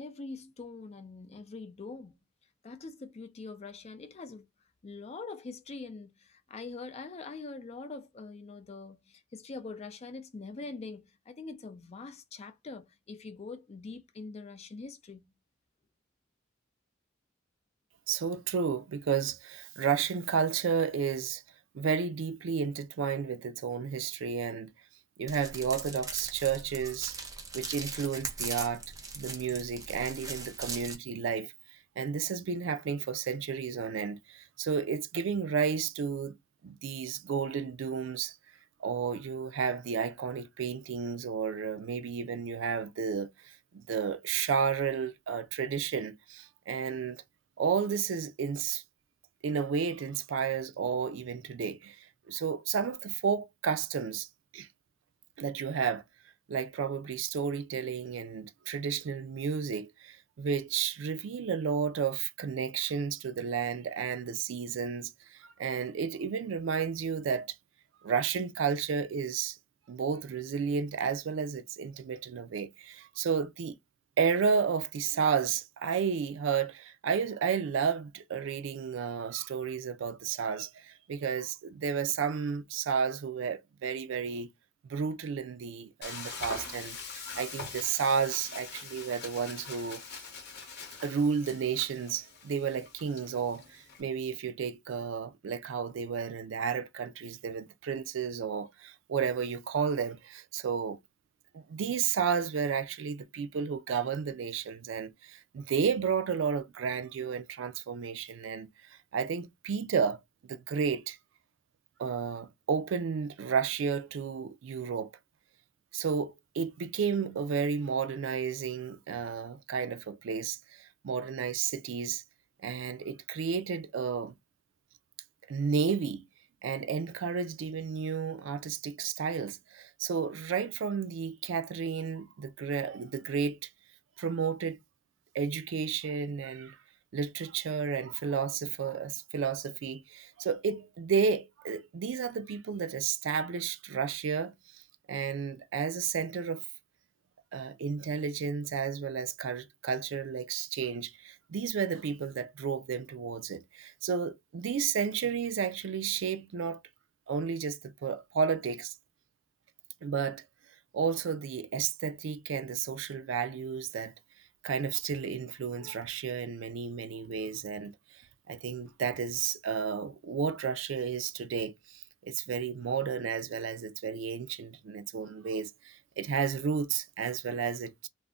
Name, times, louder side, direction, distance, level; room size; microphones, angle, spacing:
voice 1, 0.0-2.2 2.6-4.5 4.8-15.3, left 3 dB, 35° left, 0.4 m, -44 dB
voice 2, 18.1-21.4 21.7-24.7 25.2-27.2 27.5-28.8 29.1-36.4 36.6-38.4 38.8-47.2 47.6-48.8 49.4-54.3 54.5-54.7 55.4-56.0 56.5-67.6 68.0-69.6 69.9-73.7 74.2-84.5 84.9-90.0 91.0-101.0 101.5-111.2 112.0-115.1 115.9-122.2 122.6-124.4 125.5-126.2 126.6-133.7 134.2-134.8 135.3-136.8 137.1-144.5 145.1-146.6 147.5-156.8 157.3-158.9 160.0-160.4 160.9-164.1 164.6-167.9 168.5-178.1, right 6 dB, 75° right, 0.4 m, -32 dB
sound 1, 25.3-30.9, right 4 dB, 20° right, 0.5 m, -40 dB
Frying (food), 86.0-94.0, left 5 dB, 55° left, 0.9 m, -43 dB
2.4 x 2.0 x 3.5 m
head